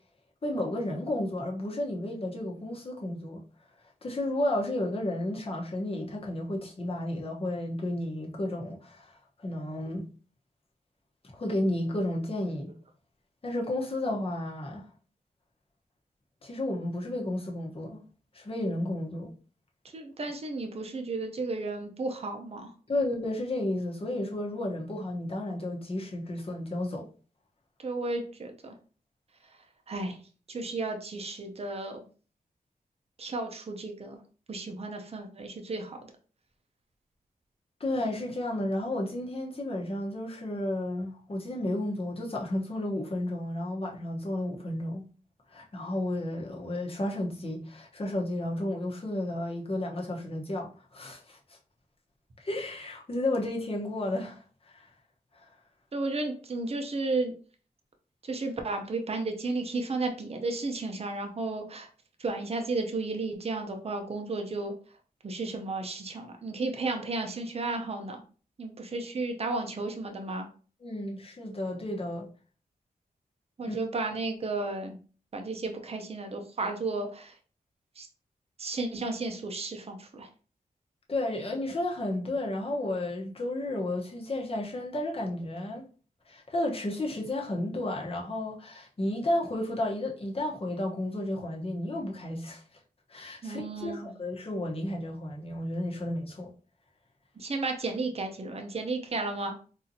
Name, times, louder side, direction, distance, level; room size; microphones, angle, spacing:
voice 1, 0.4-3.4 4.0-9.1 9.4-10.1 11.3-12.7 13.4-14.8 16.4-18.0 18.3-19.3 22.9-27.1 37.8-45.0 45.5-51.6 52.4-54.9 55.3-55.5 70.8-72.3 73.7-73.8 81.1-85.9 86.3-92.6 93.1-96.5, left 1 dB, 40° left, 1.0 m, -32 dB
voice 2, 19.9-22.7 27.8-28.7 29.4-29.6 29.9-30.2 30.5-32.0 33.2-34.2 34.5-36.0 55.9-57.3 58.2-61.9 62.2-64.7 65.2-68.2 68.6-70.5 73.6-75.0 75.3-77.4 78.0-78.1 78.6-80.3 93.4-94.1 97.4-99.6, right 3 dB, 40° right, 0.7 m, -33 dB
4.0 x 2.7 x 2.7 m
wide cardioid pair, 85°, 15 cm